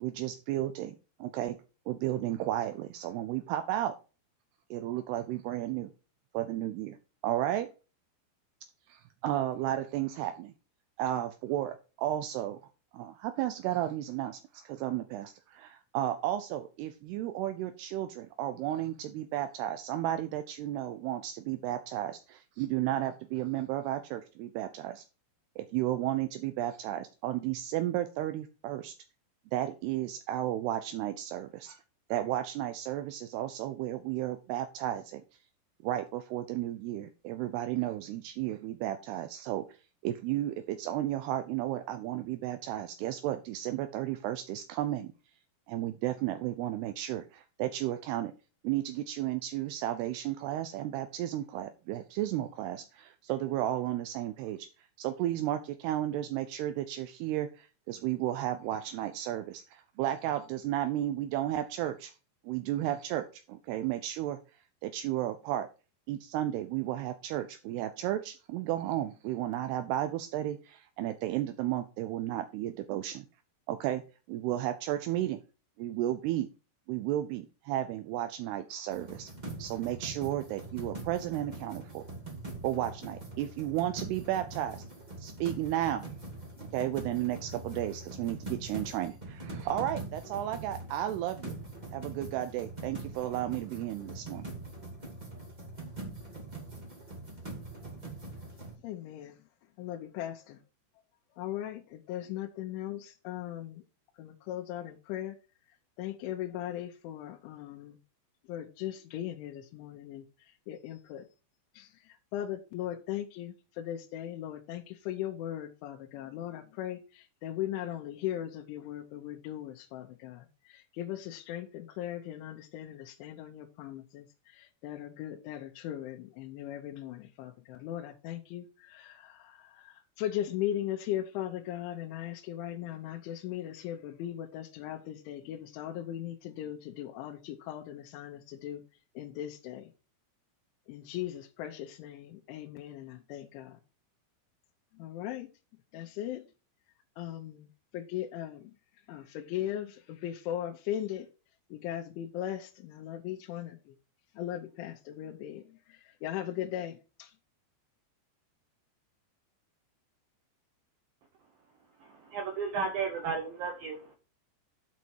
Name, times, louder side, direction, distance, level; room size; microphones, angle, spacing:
voice 1, 0.0-1.6 1.9-3.9 4.7-5.9 6.3-7.0 7.2-7.7 8.9-10.5 11.0-12.6 12.9-25.0 25.6-28.9 29.5-31.8 32.1-35.2 35.8-39.7 40.0-45.1 45.7-48.3 48.6-62.1 62.4-64.4 64.8-65.7 66.1-73.3 73.7-74.0 74.3-75.4 75.8-76.5 76.9-79.3 79.6-82.0 82.6-84.8 85.2-86.1 86.6-91.5 91.9-94.5, right 13 dB, 85° right, 2.3 m, -33 dB
sound 1, 78.9-98.7, right 2 dB, 30° right, 0.7 m, -43 dB
voice 2, 98.8-99.4 99.8-100.6 101.4-103.8 104.2-105.4 106.0-108.0 108.5-111.3 111.7-138.8 139.2-139.9 140.9-143.8 144.9-145.5 145.9-146.5 147.2-148.7 149.1-151.3 151.7-154.0 154.3-157.3, left 12 dB, 85° left, 3.3 m, -38 dB
voice 3, 162.0-164.1, right 5 dB, 65° right, 2.6 m, -34 dB
12.0 x 4.2 x 4.6 m
omnidirectional pair, 5.4 m